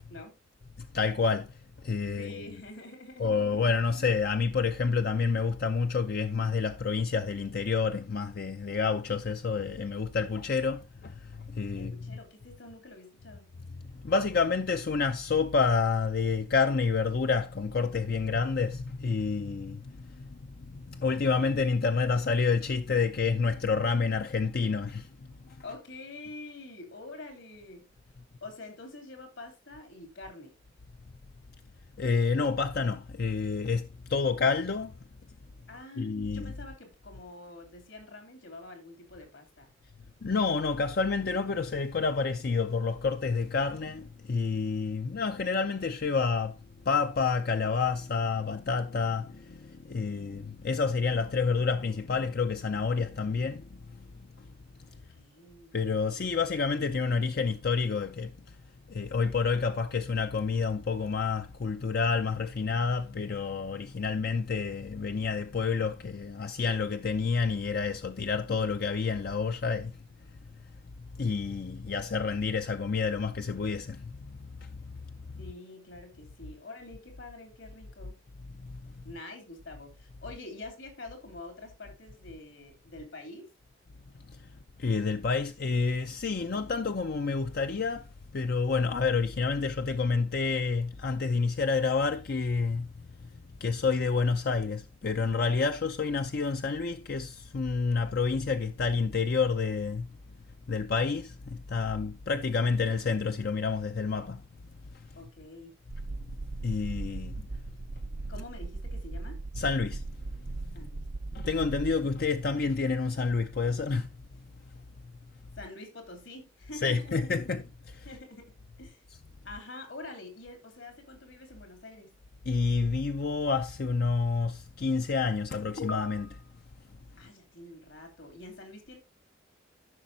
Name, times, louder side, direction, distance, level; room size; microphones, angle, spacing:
voice 1, 0.8-1.5 1.8-2.5 3.2-12.2 13.7-25.7 32.0-34.9 36.0-36.5 40.2-46.6 46.9-54.0 54.4-54.5 55.7-58.3 58.9-69.9 71.2-75.0 75.3-75.4 78.5-78.9 84.3-84.5 84.8-88.1 88.3-92.9 93.2-93.3 93.6-100.1 100.7-104.4 106.6-107.5 109.5-110.0 110.8-110.9 111.3-114.1 116.7-118.2 119.1-119.2 122.5-126.4, left 4 dB, 50° left, 0.5 m, -29 dB
voice 2, 2.1-3.6 11.8-13.5 25.6-27.9 28.4-30.5 35.7-39.7 54.9-55.7 75.4-78.2 79.0-83.5 105.1-105.7 108.3-109.4 110.7-111.0 115.6-117.5 118.0-118.5 118.8-119.0 119.4-122.1 127.2-129.0, left 2 dB, 75° left, 3.0 m, -46 dB
sound 1, 105.9-111.9, right 3 dB, 35° right, 0.3 m, -38 dB
14.5 x 6.0 x 2.7 m
head